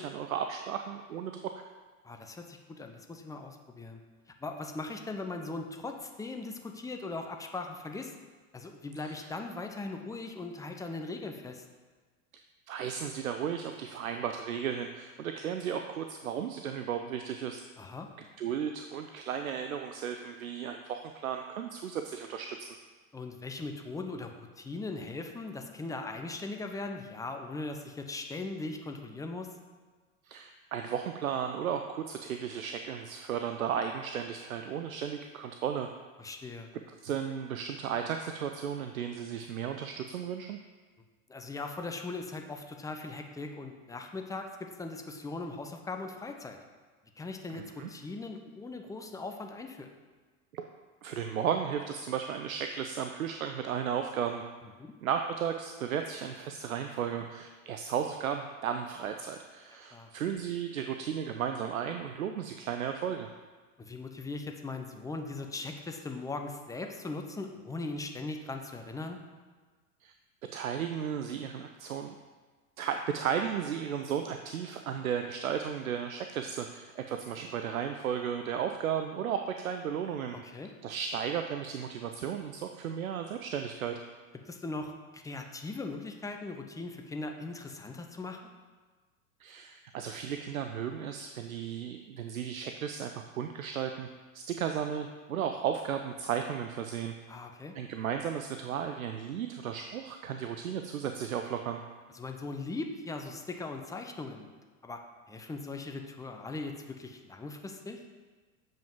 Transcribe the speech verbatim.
an eure Absprachen ohne Druck. Ah, das hört sich gut an. Das muss ich mal ausprobieren. Aber was mache ich denn, wenn mein Sohn trotzdem diskutiert oder auch Absprachen vergisst? Also, wie bleibe ich dann weiterhin ruhig und halte an den Regeln fest? Weisen Sie da ruhig auf die vereinbarte Regel hin und erklären Sie auch kurz, warum sie denn überhaupt wichtig ist. Aha. Geduld und kleine Erinnerungshilfen wie ein Wochenplan können zusätzlich unterstützen. Und welche Methoden oder Routinen helfen, dass Kinder eigenständiger werden? Ja, ohne dass ich jetzt ständig kontrollieren muss. Ein Wochenplan oder auch kurze tägliche Check-ins fördern da Eigenständigkeit ohne ständige Kontrolle. Verstehe. Gibt es denn bestimmte Alltagssituationen, in denen Sie sich mehr Unterstützung wünschen? Also ja, vor der Schule ist halt oft total viel Hektik und nachmittags gibt es dann Diskussionen um Hausaufgaben und Freizeit. Wie kann ich denn jetzt Routinen ohne großen Aufwand einführen? Für den Morgen hilft es zum Beispiel eine Checkliste am Kühlschrank mit allen Aufgaben. Mhm. Nachmittags bewährt sich eine feste Reihenfolge. Erst Hausaufgaben, dann Freizeit. Klar. Führen Sie die Routine gemeinsam ein und loben Sie kleine Erfolge. Und wie motiviere ich jetzt meinen Sohn, diese Checkliste morgens selbst zu nutzen, ohne ihn ständig dran zu erinnern? Beteiligen Sie Ihren Aktion, te- beteiligen Sie Ihren Sohn aktiv an der Gestaltung der Checkliste, etwa zum Beispiel bei der Reihenfolge der Aufgaben oder auch bei kleinen Belohnungen. Okay. Das steigert nämlich die Motivation und sorgt für mehr Selbstständigkeit. Gibt es denn noch kreative Möglichkeiten, Routinen für Kinder interessanter zu machen? Also viele Kinder mögen es, wenn, die, wenn sie die Checkliste einfach bunt gestalten, Sticker sammeln oder auch Aufgaben mit Zeichnungen versehen. Ah, okay. Ein gemeinsames Ritual wie ein Lied oder Spruch kann die Routine zusätzlich auflockern. Also mein Sohn liebt ja so Sticker und Zeichnungen. Aber helfen solche Rituale jetzt wirklich langfristig?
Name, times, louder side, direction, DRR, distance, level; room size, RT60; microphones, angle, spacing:
voice 1, 0.0-1.5 9.0-9.1 12.7-17.6 18.4-22.7 30.3-35.9 36.9-40.6 47.5-47.9 50.5-50.6 51.0-54.4 55.0-63.3 70.0-70.1 70.5-72.1 72.8-80.4 80.8-84.0 89.4-94.1 94.3-97.1 97.7-101.8, right 8 dB, 85° right, 6 dB, 0.5 m, -34 dB
voice 2, 2.0-4.0 4.4-8.1 8.5-11.6 17.8-18.1 23.1-29.6 36.2-36.7 41.3-46.6 47.2-49.9 54.8-54.9 59.9-60.1 63.8-69.2 80.4-80.7 84.5-88.4 97.3-97.8 102.1-104.5 104.8-105.0 105.3-108.0, left 3 dB, 10° left, 4 dB, 0.6 m, -39 dB
7.1 x 5.2 x 3.7 m, 1.4 s
hypercardioid pair, 85°, 41 cm